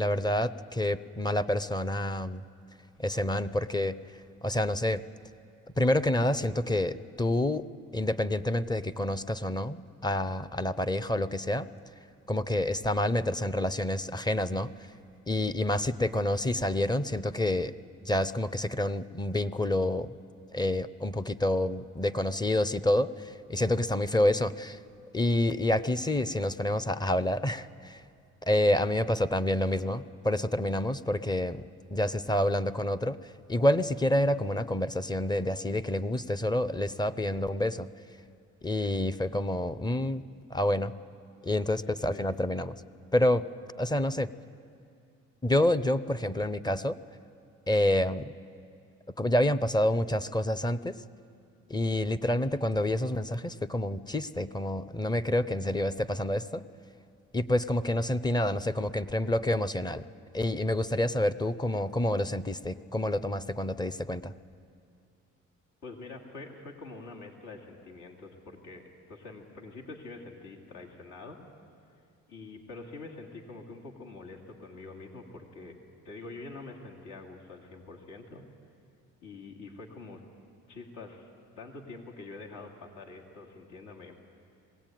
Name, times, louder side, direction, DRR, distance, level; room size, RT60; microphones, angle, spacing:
voice 1, 0.0-2.4 3.0-4.0 4.4-5.0 5.8-7.6 7.9-11.7 12.3-14.7 15.3-17.7 18.0-20.1 20.5-24.8 25.1-28.0 28.4-37.9 38.6-40.2 40.5-40.9 41.4-42.8 43.1-43.5 43.8-44.3 45.4-47.0 47.7-48.3 49.2-51.0 51.7-56.6 57.3-60.0 60.3-64.3, left 1 dB, 15° left, 15 dB, 0.6 m, -28 dB
voice 2, 41.7-42.2 65.8-71.4 72.3-78.4 79.2-80.2 80.7-81.3 81.6-84.1, left 3 dB, 70° left, -1 dB, 2.5 m, -45 dB
20.5 x 17.5 x 9.1 m, 2.4 s
cardioid pair, 90°, 30 cm